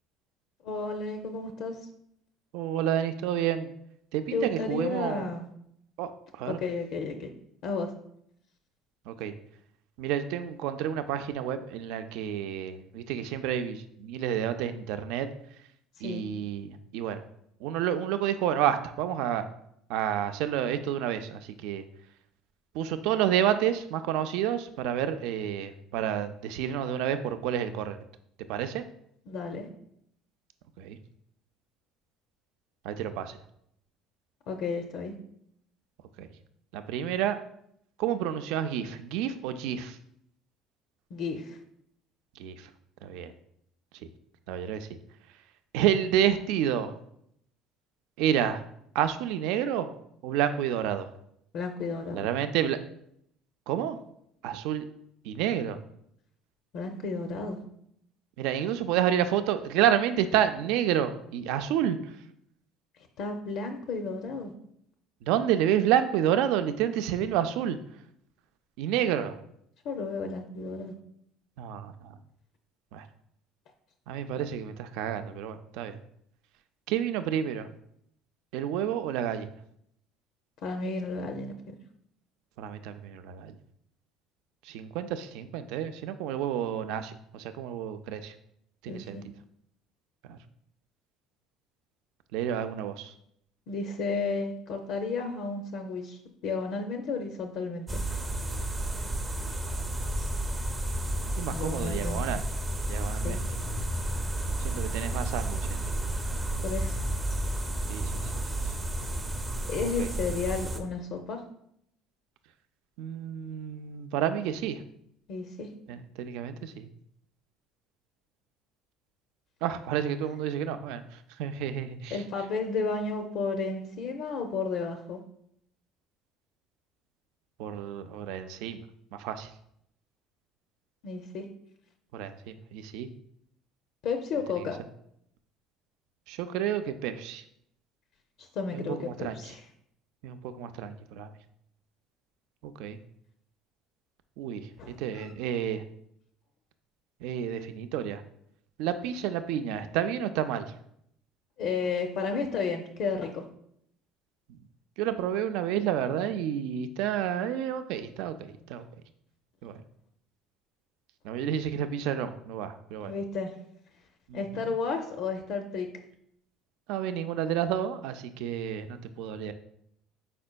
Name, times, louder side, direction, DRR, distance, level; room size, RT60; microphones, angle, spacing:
voice 1, 0.6-1.8 4.3-5.5 6.5-7.3 7.6-7.9 16.0-16.2 29.3-29.7 34.5-35.1 41.1-41.6 51.5-52.3 56.7-57.6 63.2-64.5 69.8-70.9 80.6-81.5 88.9-89.2 93.7-97.9 101.5-102.2 103.2-103.4 106.6-107.0 109.7-111.4 115.3-115.7 122.1-125.2 131.0-131.4 134.0-134.8 138.4-139.6 144.8-145.3 151.6-153.5 163.0-163.5 164.3-165.9, left 4 dB, 65° left, 5 dB, 0.4 m, -32 dB
voice 2, 2.5-3.7 4.1-5.3 6.0-6.6 9.1-9.3 10.0-15.3 16.0-17.2 17.6-19.5 19.9-21.8 22.7-28.0 28.5-28.9 30.8-31.0 32.8-33.4 36.2-36.3 36.7-37.4 38.0-40.0 42.4-42.7 43.0-43.3 44.5-44.9 45.7-46.9 48.2-48.6 48.9-49.9 50.2-51.1 52.1-52.8 53.7-54.0 54.4-54.9 55.2-55.8 58.4-62.1 65.2-67.8 68.8-69.3 71.6-72.1 72.9-73.1 74.1-76.0 76.9-77.7 78.5-79.5 82.6-83.5 84.6-88.3 88.8-89.2 90.3-90.4 92.3-93.1 101.4-102.4 102.9-103.4 104.6-106.0 107.9-108.0 108.3-108.4 109.8-110.1 113.0-114.8 115.9-116.9 119.6-122.2 127.6-128.8 129.1-129.5 132.1-133.1 134.6-134.7 136.3-137.4 138.7-139.5 140.2-141.3 142.6-143.0 144.4-144.7 145.0-145.8 147.2-148.2 148.8-150.7 155.0-158.8 159.6-159.8 161.2-163.1 164.3-164.7 166.9-169.5, right 10 dB, 80° right, 10 dB, 0.3 m, -30 dB
sound 1, 97.9-110.8, right 1 dB, 15° right, 0.5 m, -31 dB
5.0 x 4.3 x 2.2 m, 0.71 s
cardioid pair, 120°, 0 cm